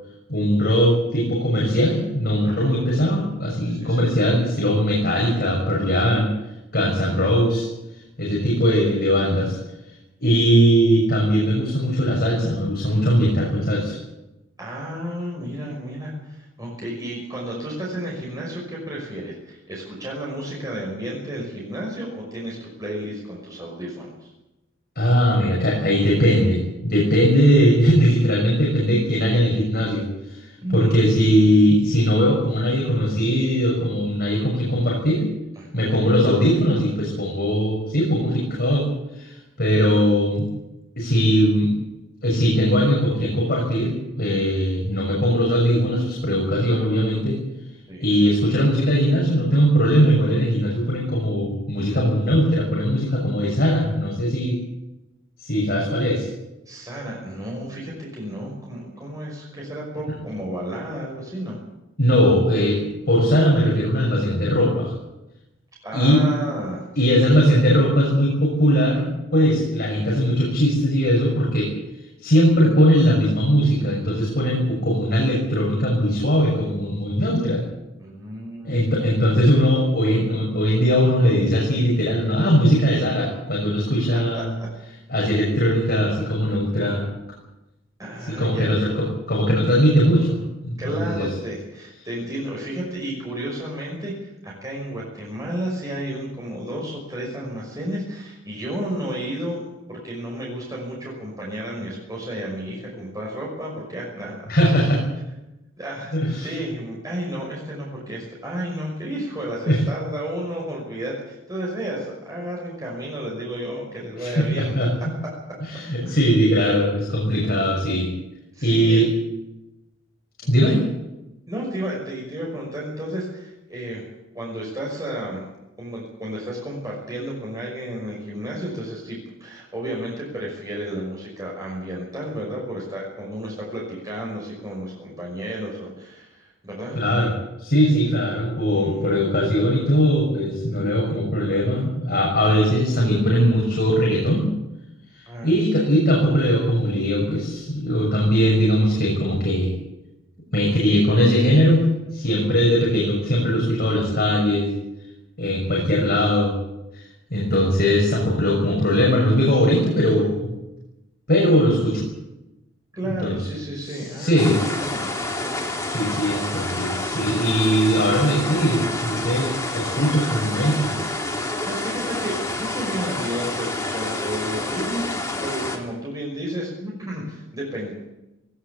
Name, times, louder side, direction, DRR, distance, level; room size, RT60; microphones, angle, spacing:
voice 1, 0.3-6.3 6.7-7.7 8.2-9.6 10.2-14.0 25.0-30.4 30.7-35.2 35.7-38.9 39.2-40.5 41.0-41.7 42.2-47.4 48.0-54.5 55.4-56.3 62.0-64.9 65.9-66.2 67.0-71.7 72.2-77.6 78.6-84.5 85.1-87.0 88.3-91.3 104.5-105.0 106.1-106.5 109.7-109.8 114.2-115.1 115.6-118.1 118.6-119.1 120.5-120.8 136.9-137.3 137.6-144.4 145.4-149.7 150.5-151.9 152.1-154.7 155.4-156.5 157.3-160.5 161.3-162.0 163.0-163.4 163.9-164.6 165.9-170.9, equal, 50° left, -3 dB, 6.4 m, -20 dB
voice 2, 3.7-4.0 10.3-10.4 14.6-24.3 30.6-31.3 35.6-36.0 47.9-48.1 56.7-61.6 65.8-66.8 78.0-79.4 84.1-84.4 88.0-88.7 90.8-94.1 94.4-104.6 105.8-114.8 116.0-116.4 118.5-119.0 120.6-120.8 121.5-124.0 124.3-125.4 125.8-137.0 138.7-139.2 145.3-145.5 152.2-152.5 162.9-165.1 171.2-175.1 175.4-177.9, right 1 dB, 20° right, -3 dB, 5.6 m, -32 dB
sound 1, 164.4-175.8, left 2 dB, 15° left, 3.4 m, -28 dB
19.0 x 18.5 x 8.4 m, 0.93 s
head